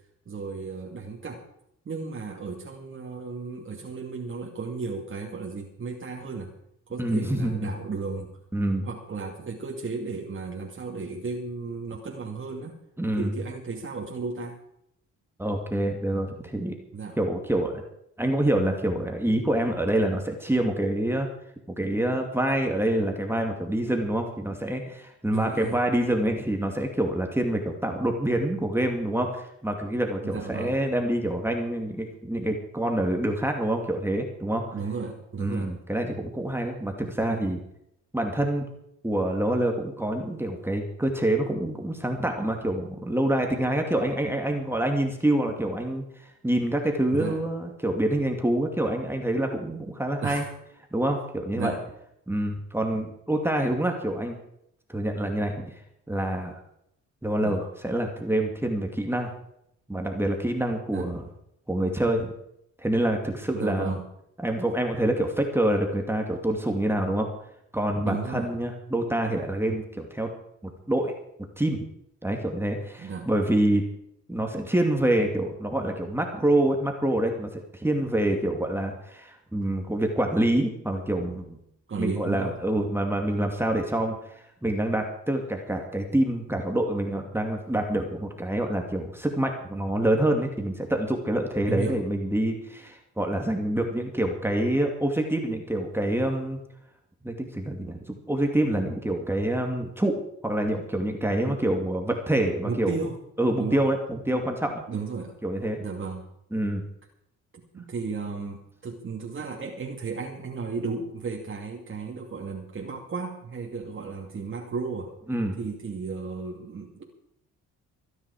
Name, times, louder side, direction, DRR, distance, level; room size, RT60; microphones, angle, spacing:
voice 1, 0.3-1.4 1.9-6.5 6.9-8.3 8.8-12.8 13.2-14.6 16.9-17.2 25.3-25.8 30.2-30.8 34.7-35.7 47.1-47.4 50.2-50.5 51.5-51.8 57.4-57.6 60.9-61.1 63.5-64.0 68.0-68.5 73.0-73.3 81.9-82.5 91.7-92.0 101.4-101.6 102.6-103.2 103.6-103.8 104.9-105.4 105.8-106.2 107.5-115.1 115.6-117.0, right 4 dB, 40° right, 0 dB, 2.5 m, -34 dB
voice 2, 7.0-7.7 8.5-8.9 13.0-13.3 15.4-16.8 17.2-17.8 18.2-21.3 21.8-34.6 35.4-37.6 38.1-38.7 39.0-46.0 46.4-50.4 50.9-51.7 52.3-54.4 54.9-55.7 56.1-56.6 57.2-59.3 59.9-61.2 61.7-62.3 62.8-64.0 64.4-67.3 67.7-70.3 70.6-71.1 71.6-71.8 72.2-73.8 74.3-81.6 82.0-84.2 84.6-96.6 97.2-103.0 103.4-104.8 105.4-105.8 106.5-106.8 115.3-115.5, right 1 dB, 10° right, 3 dB, 2.5 m, -26 dB
24.0 x 9.9 x 5.0 m, 0.76 s
cardioid pair, 90°, 30 cm